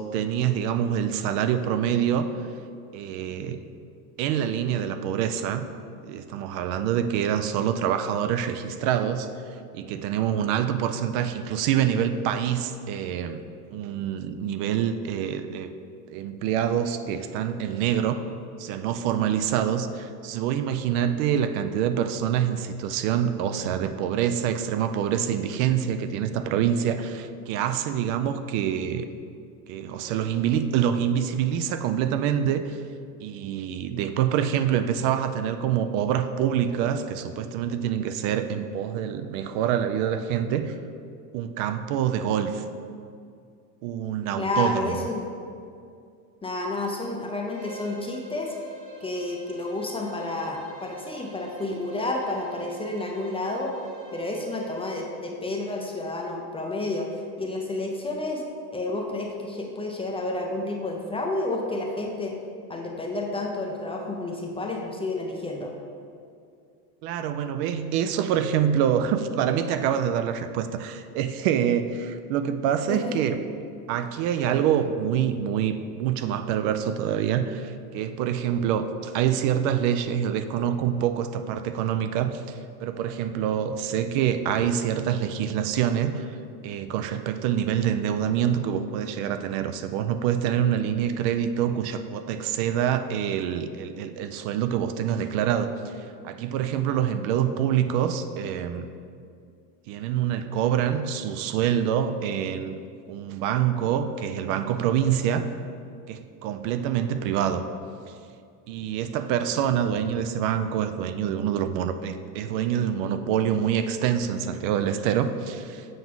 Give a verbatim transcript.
tenías, digamos, el salario promedio eh, en la línea de la pobreza, estamos hablando de que eran solo trabajadores registrados y que tenemos un alto porcentaje, inclusive a nivel país, eh, un nivel eh, de empleados que están en negro, o sea, no formalizados. Entonces vos imaginate la cantidad de personas en situación, o sea, de pobreza, extrema pobreza, indigencia que tiene esta provincia, que hace, digamos, que, que o sea, los, los invisibiliza completamente. Y después, por ejemplo, empezabas a tener como obras públicas que supuestamente tienen que ser en pos del mejor a la vida de la gente, un campo de golf, un claro, autódromo. Un... No, no, son, realmente son chistes que, que lo usan para, para, sí, para figurar, para aparecer en algún lado, pero es una toma de, de pelo al ciudadano promedio. Y en las elecciones, eh, ¿vos creés que puede llegar a haber algún tipo de fraude o es que la gente, al depender tanto de los trabajos municipales, nos siguen eligiendo? Claro, bueno, ves, eso por ejemplo, para mí te acabas de dar la respuesta. Eh, lo que pasa es que aquí hay algo muy, muy, mucho más perverso todavía, que es, por ejemplo, hay ciertas leyes, yo desconozco un poco esta parte económica, pero por ejemplo, sé que hay ciertas legislaciones eh, con respecto al nivel de endeudamiento que vos puedes llegar a tener. O sea, vos no puedes tener una línea de crédito cuya cuota exceda el, el, el, el sueldo que vos tengas declarado. Aquí, por ejemplo, los empleados públicos eh, tienen una, cobran su sueldo en un banco, que es el Banco Provincia, que es completamente privado. Y esta persona, dueño de ese banco, es dueño de uno de los mono, es dueño de un monopolio muy extenso en Santiago del Estero.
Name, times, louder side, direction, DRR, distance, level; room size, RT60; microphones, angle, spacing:
voice 1, 0.0-2.3 2.9-3.6 4.2-5.6 6.0-9.4 9.7-13.4 13.7-15.7 16.1-18.2 18.6-29.1 29.7-32.8 33.2-40.8 41.3-42.6 43.8-45.0 67.0-73.4 73.9-86.4 86.6-98.9 99.9-102.8 103.1-105.5 106.1-107.6 108.7-115.9, right 9 dB, 60° right, 10 dB, 0.5 m, -26 dB
voice 2, 44.4-45.3 46.4-48.6 49.0-53.7 54.1-57.1 57.4-58.4 58.7-62.3 62.7-65.7 72.9-73.2, left 2 dB, 15° left, 0 dB, 0.4 m, -30 dB
Bowed string instrument, 47.5-55.2, right 4 dB, 90° right, 1.2 m, -45 dB
7.6 x 4.5 x 3.8 m, 2.4 s
supercardioid pair, 115°, 47 cm